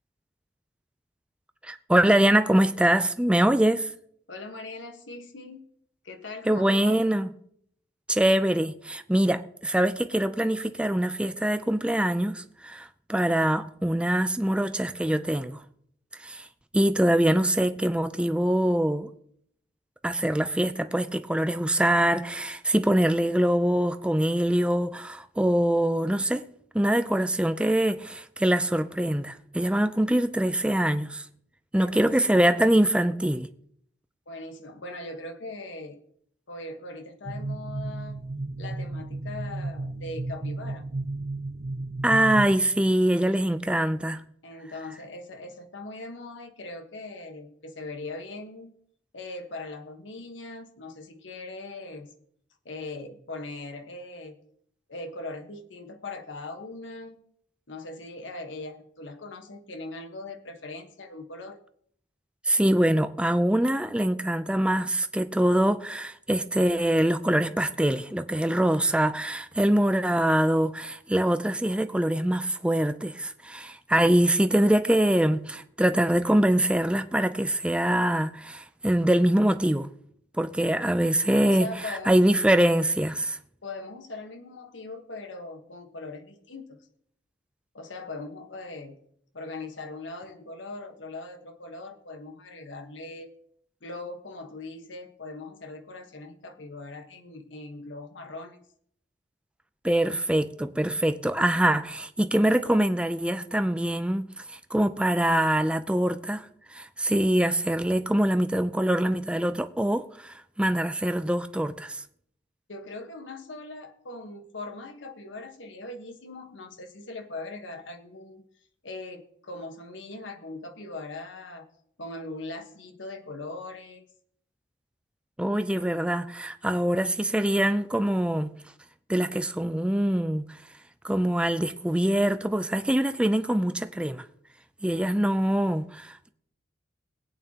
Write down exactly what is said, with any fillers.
Hola Diana, ¿cómo estás? ¿Me oyes? Hola Mariela, sí, sí. ¿Qué tal? Qué ¿Cómo te va? bueno, chévere. Mira, sabes que quiero planificar una fiesta de cumpleaños para unas morochas que yo tengo y todavía no sé qué motivo hacer la fiesta, pues qué colores usar, si ponerle globos con helio o no sé, una decoración que, que las sorprenda. Ellas van a cumplir trece años. No quiero que se vea tan infantil. Buenísimo. Bueno, yo creo que hoy, ahorita está de moda la temática de capibara. Ay, sí, a ella les encanta. Entonces, esa, esa está muy de moda y creo que, que se vería bien eh, para las dos niñas. No sé si quieres eh, poner eh, eh, colores distintos para cada una. No sé si eh, ellas, tú las conoces, tienen algo de preferencia, algún color. Sí, bueno, a una le encanta más que todo este, los colores pasteles, lo que es el rosa, el morado, la otra sí es de colores más fuertes. Ahí sí tendría que tratar de convencerlas para que sea eh, del mismo motivo, porque a O veces sea, hay podemos diferencias. Podemos usar el mismo motivo, pero con colores distintos. O sea, podemos eh, organizar un lado de un color, otro lado de otro color, podemos agregarle globos, como tú dices, podemos hacer decoraciones en capibara en, en globos marrones. Perfecto, perfecto. Ajá. ¿Y qué me recomendarías también como para la torta? Si hacerle como la mitad de un color, la mitad del otro, o mandar a hacer dos tortas. Yo creo que una sola con forma de capibara sería bellísimo. No sé si se le puede agregar algún, eh, como son niñas, algún capibara con algún lacito de colores. Oye, ¿verdad? Ahora sí serían como de las que son mm, como al descubierto, porque sabes que hay unas que vienen con mucha crema y ellas no.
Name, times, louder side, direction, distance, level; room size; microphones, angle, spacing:
voice 1, 1.6-3.9 6.5-7.3 8.1-15.6 16.2-16.5 16.7-19.1 20.0-26.4 26.7-31.3 31.7-33.5 42.0-44.3 62.5-79.9 80.3-83.4 99.8-112.0 125.4-128.6 129.1-130.6 131.0-134.3 134.8-136.3, right 1 dB, 5° right, 0.4 m, -24 dB
voice 2, 4.3-5.6 6.0-6.9 31.7-32.4 34.3-36.0 36.5-38.2 38.6-40.9 44.4-48.7 49.1-52.1 52.6-54.4 54.9-57.2 57.7-61.6 81.4-82.2 83.6-86.8 87.7-89.0 89.3-93.3 93.8-98.6 112.7-118.4 118.8-121.7 122.0-124.1, left 2 dB, 75° left, 1.3 m, -40 dB
sound 1, 37.2-42.5, right 2 dB, 50° right, 0.7 m, -33 dB
21.0 x 8.8 x 2.9 m
head